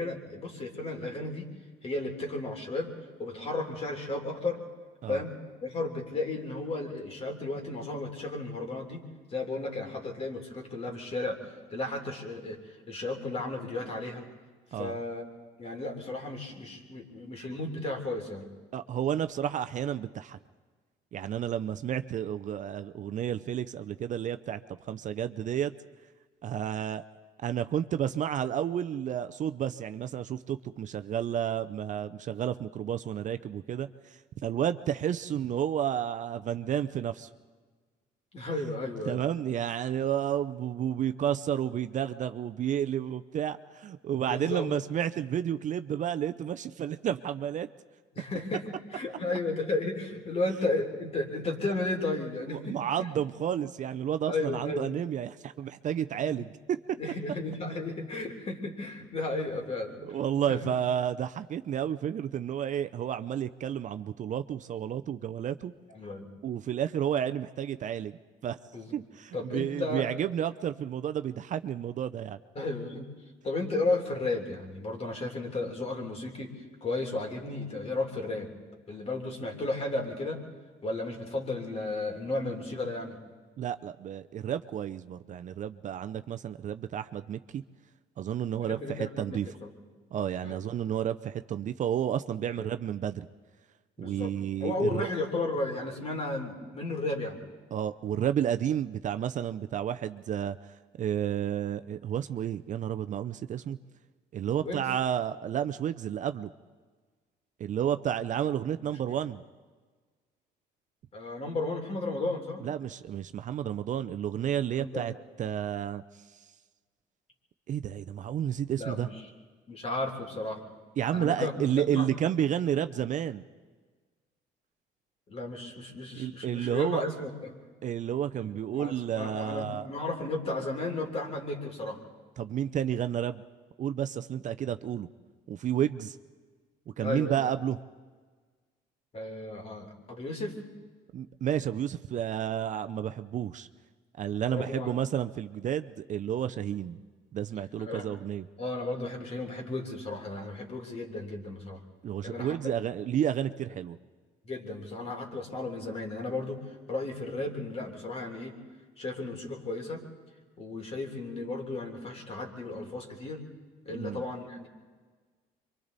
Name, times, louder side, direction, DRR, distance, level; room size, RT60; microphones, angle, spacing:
voice 1, 0.0-1.5 1.8-2.9 3.2-4.6 5.1-5.3 5.6-9.0 9.3-14.3 14.8-15.3 15.6-18.5 38.3-39.2 44.2-44.7 48.1-48.6 48.9-53.1 54.3-54.9 56.1-56.3 57.0-60.0 60.5-60.7 65.9-66.3 68.7-68.9 69.3-70.1 72.5-73.1 73.4-76.5 76.8-78.5 78.9-80.4 80.8-83.2 88.7-89.7 90.4-90.6 92.5-92.7 94.0-94.3 94.6-97.4 104.6-104.9 108.8-108.9 111.1-112.6 114.8-115.1 118.8-119.1 119.7-120.6 121.1-122.1 125.3-127.5 128.7-132.0 137.0-137.4 139.1-140.5 144.4-144.9 147.8-148.1 148.6-151.8 152.2-152.7 154.4-158.5 159.0-160.0 160.6-163.4 163.8-164.7, left 2 dB, 35° left, 2 dB, 3.4 m, -34 dB
voice 2, 18.7-20.4 21.1-24.6 24.9-25.7 26.4-27.0 27.4-37.3 39.1-47.7 52.5-56.8 60.0-65.7 66.4-68.6 68.9-72.4 83.6-87.6 88.2-89.5 90.1-93.3 94.0-95.1 97.7-100.6 101.0-103.8 104.3-106.5 107.6-109.4 112.6-115.1 115.4-116.0 117.7-119.1 121.0-123.4 126.2-127.0 127.8-129.9 132.4-133.4 133.8-135.1 135.5-136.2 137.0-137.8 141.1-143.7 144.2-147.0 147.3-148.5 152.0-154.0 163.9-164.2, right 10 dB, 45° right, 10 dB, 0.6 m, -31 dB
26.5 x 24.5 x 4.1 m, 1.4 s
cardioid pair, 110°, 17 cm